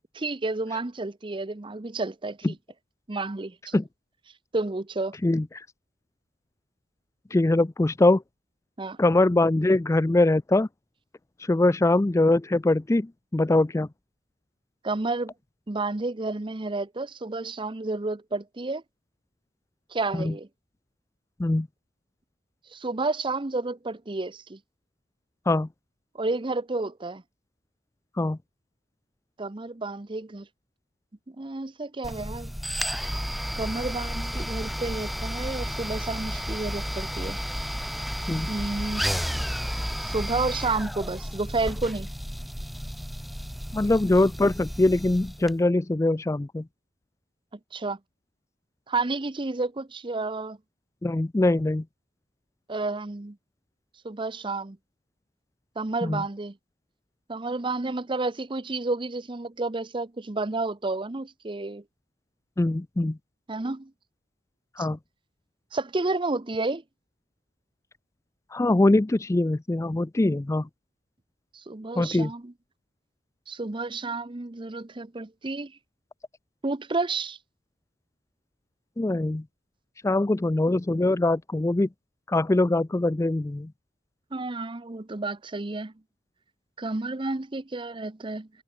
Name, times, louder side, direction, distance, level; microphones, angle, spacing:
voice 1, 0.1-2.6 3.1-3.8 4.5-5.2 8.8-9.0 14.8-15.3 15.7-18.8 19.9-20.5 22.7-24.6 26.1-27.2 29.4-30.5 31.3-32.5 33.6-37.4 38.5-39.0 40.0-42.1 47.7-48.0 48.9-50.6 52.7-53.4 54.0-54.8 55.8-56.6 57.3-61.8 63.5-63.9 64.8-64.9 65.7-66.8 71.5-72.5 73.5-75.7 76.6-77.4 84.3-85.9 86.8-88.5, right 3 dB, 30° right, 0.7 m, -31 dB
voice 2, 7.3-8.2 9.0-10.7 11.5-13.1 13.3-13.9 20.2-20.3 21.4-21.7 25.5-25.7 28.2-28.4 38.3-38.5 43.7-46.6 51.0-51.8 56.0-56.2 62.6-63.2 64.8-65.0 68.5-70.7 72.0-72.3 79.0-79.4 80.0-81.9 82.3-83.7, left 2 dB, 15° left, 0.4 m, -22 dB
sound 1, 32.0-45.5, equal, ahead, 1.6 m, -32 dB
head